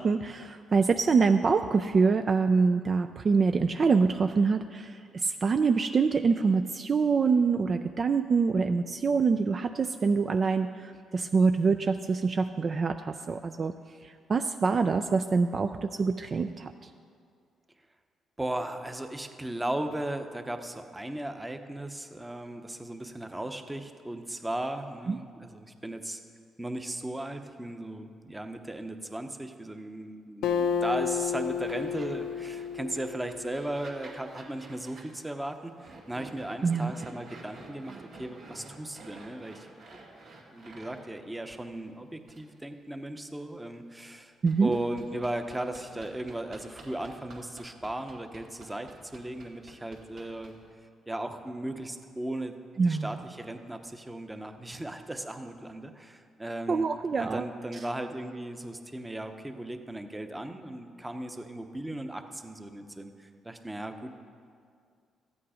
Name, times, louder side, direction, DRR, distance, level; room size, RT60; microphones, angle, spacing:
voice 1, 0.0-13.7 14.0-16.7 25.1-25.2 36.6-36.9 44.4-44.7 52.8-53.2 56.7-57.4, right 4 dB, 40° right, 8 dB, 0.4 m, -25 dB
voice 2, 18.4-26.2 26.6-39.7 39.9-40.0 40.5-44.3 44.6-50.5 51.1-52.6 52.8-56.9 57.2-64.1, right 1 dB, 10° right, 7 dB, 0.9 m, -36 dB
Acoustic guitar, 30.4-34.0, left 7 dB, 85° left, 0.5 m, -31 dB
sound 1, 31.7-32.7 32.9-35.1 35.8-41.0 41.4-41.6 42.3-42.4 44.5-50.7, right 3 dB, 70° right, 2.3 m, -50 dB
13.5 x 8.6 x 5.0 m, 2.2 s
cardioid pair, 90°, 0 cm